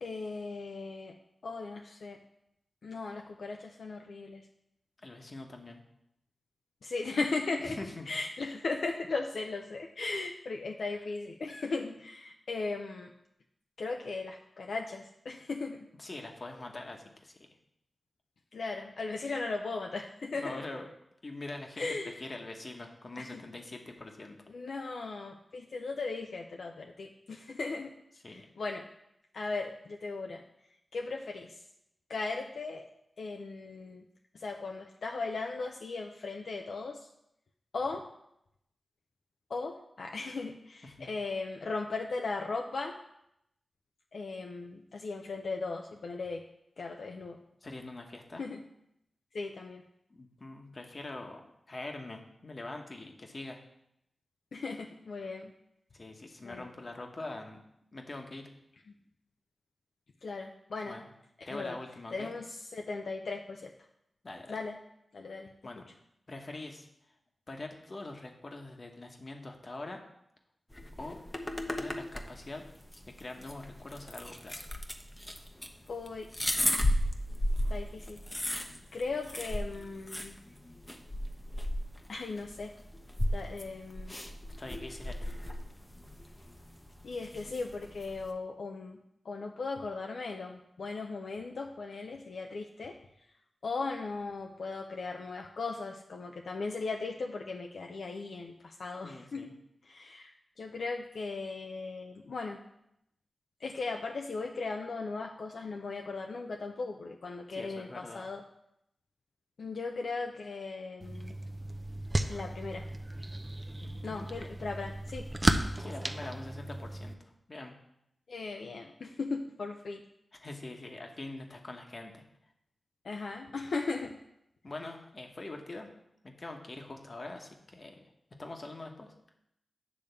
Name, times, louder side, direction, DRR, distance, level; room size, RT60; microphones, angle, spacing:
voice 1, 0.0-1.2 1.4-2.2 2.8-4.4 6.8-7.8 8.1-13.1 13.8-15.9 18.5-20.6 21.8-22.3 23.2-23.4 24.5-27.9 28.3-28.8 29.3-30.4 30.9-31.6 32.1-32.8 33.2-34.0 34.3-37.1 37.7-38.1 39.5-43.0 44.1-46.4 46.8-47.4 48.4-48.6 49.3-49.8 54.5-55.5 56.4-56.7 60.2-61.0 61.4-61.8 62.1-63.7 64.5-64.8 65.1-65.5 75.9-76.3 77.7-78.2 78.9-80.4 82.1-82.7 83.3-84.1 87.0-89.0 89.2-93.0 93.6-99.5 99.8-100.3 100.6-102.6 103.6-108.4 109.6-111.4 112.3-112.9 114.0-115.3 118.3-120.0 123.0-124.2, left 3 dB, 80° left, 2 dB, 0.5 m, -37 dB
voice 2, 5.0-5.8 7.6-8.1 16.0-17.5 20.3-20.9 21.2-24.4 28.2-28.4 40.8-41.1 47.6-48.4 50.1-51.4 51.7-53.6 55.9-57.6 57.9-58.5 60.8-61.1 61.5-62.3 64.2-64.6 65.6-65.9 66.3-66.9 67.5-70.0 71.0-71.2 71.7-72.6 73.1-74.6 84.6-85.3 99.0-99.5 107.5-108.3 113.8-114.3 115.8-117.2 117.5-117.7 120.4-122.2 124.6-125.9 126.2-128.1 128.4-129.1, left 2 dB, 45° left, 3 dB, 1.2 m, -44 dB
sound 1, 70.7-88.3, left 1 dB, 15° left, 0.8 m, -35 dB
sound 2, 111.0-117.1, right 1 dB, 25° right, 0.6 m, -34 dB
8.7 x 3.5 x 6.7 m, 0.78 s
cardioid pair, 60°, 0 cm